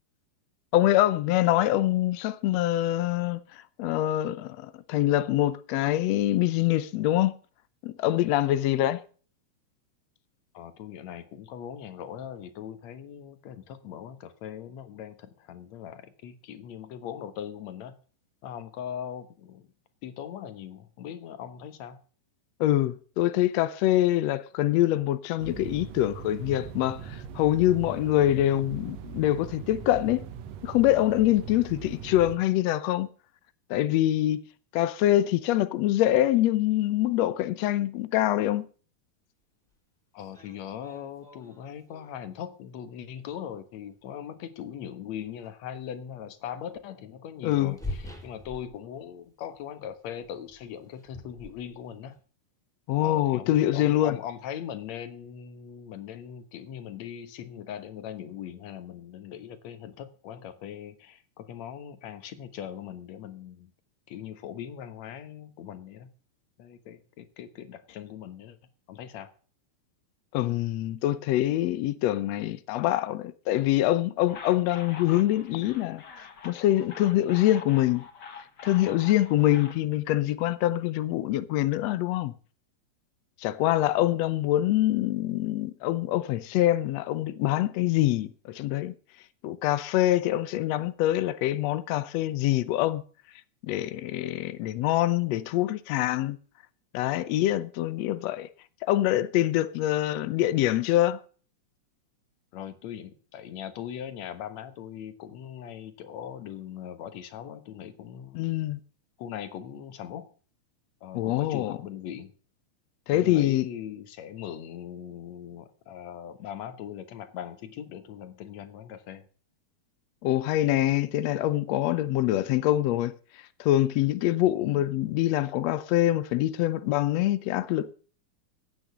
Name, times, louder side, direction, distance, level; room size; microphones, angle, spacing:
voice 1, 0.7-7.3 7.8-9.0 22.6-30.2 30.6-33.1 33.7-34.4 34.7-38.6 47.4-47.7 52.9-54.2 70.3-76.0 76.4-78.1 78.6-82.3 83.4-88.9 89.4-93.0 93.6-96.4 96.9-98.5 98.8-101.2 108.3-108.8 111.1-111.8 113.1-113.7 120.2-123.1 123.6-127.9, left 14 dB, 85° left, 1.5 m, -25 dB
voice 2, 10.5-18.0 18.4-19.7 20.0-22.0 40.1-52.2 53.0-63.7 64.1-66.1 66.6-68.6 68.9-69.3 102.5-108.4 109.2-110.3 111.0-112.3 113.1-119.3 124.6-124.8, left 9 dB, 60° left, 2.2 m, -40 dB
sound 1, 25.4-32.4, right 7 dB, 75° right, 2.8 m, -41 dB
sound 2, 39.7-39.8 40.2-42.2 43.3-43.4 45.2-45.5 45.8-45.9 47.4-49.3 49.5-49.9 50.2-52.2, left 2 dB, ahead, 2.5 m, -43 dB
sound 3, 74.3-79.7, left 6 dB, 40° left, 1.6 m, -45 dB
14.5 x 8.9 x 6.7 m
omnidirectional pair, 4.0 m